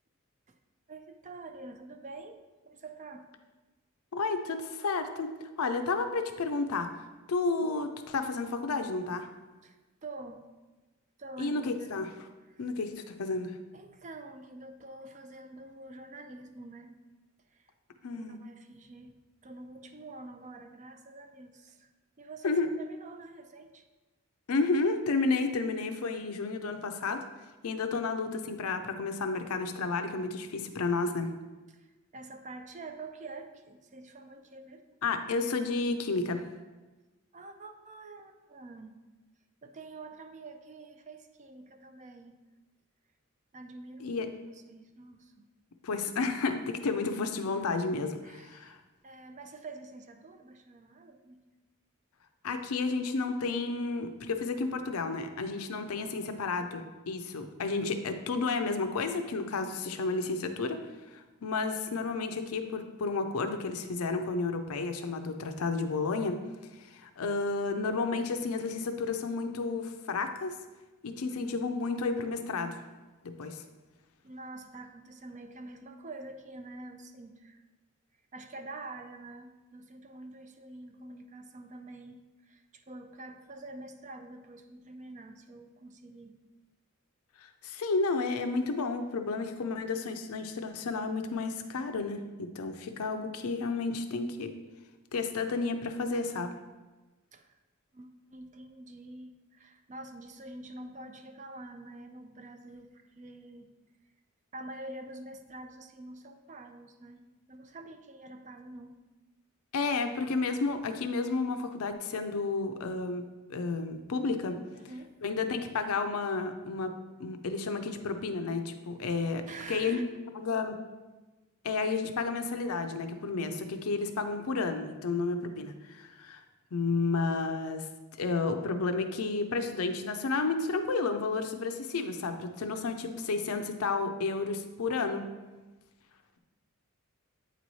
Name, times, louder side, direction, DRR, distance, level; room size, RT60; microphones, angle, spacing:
voice 1, 0.9-3.3 7.5-7.7 9.6-10.4 11.2-11.9 12.5-12.6 13.7-17.0 17.5-17.7 18.1-19.2 19.4-21.9 22.2-23.9 31.7-34.8 37.3-38.9 39.6-42.4 43.5-44.2 44.7-45.3 47.6-47.7 48.2-48.8 49.0-51.4 56.0-56.5 73.4-73.5 74.2-77.6 78.3-86.3 97.3-97.6 97.9-103.7 104.5-109.0 114.7-115.1 119.5-120.0, right 2 dB, 35° right, 7 dB, 0.4 m, -47 dB
voice 2, 4.1-6.9 7.3-9.3 11.4-12.1 12.6-13.6 18.0-18.4 22.4-22.7 24.5-27.2 27.6-31.3 35.0-36.5 44.0-44.3 45.8-48.8 52.4-60.8 61.1-66.4 66.7-70.5 71.0-72.8 73.2-73.6 87.4-94.5 95.1-96.5 109.7-113.2 113.5-114.6 115.2-116.9 117.2-120.0 120.3-120.8 121.6-126.4 126.7-127.9 128.2-135.2, left 3 dB, 80° left, 7 dB, 0.5 m, -31 dB
8.2 x 3.1 x 4.1 m, 1.2 s
head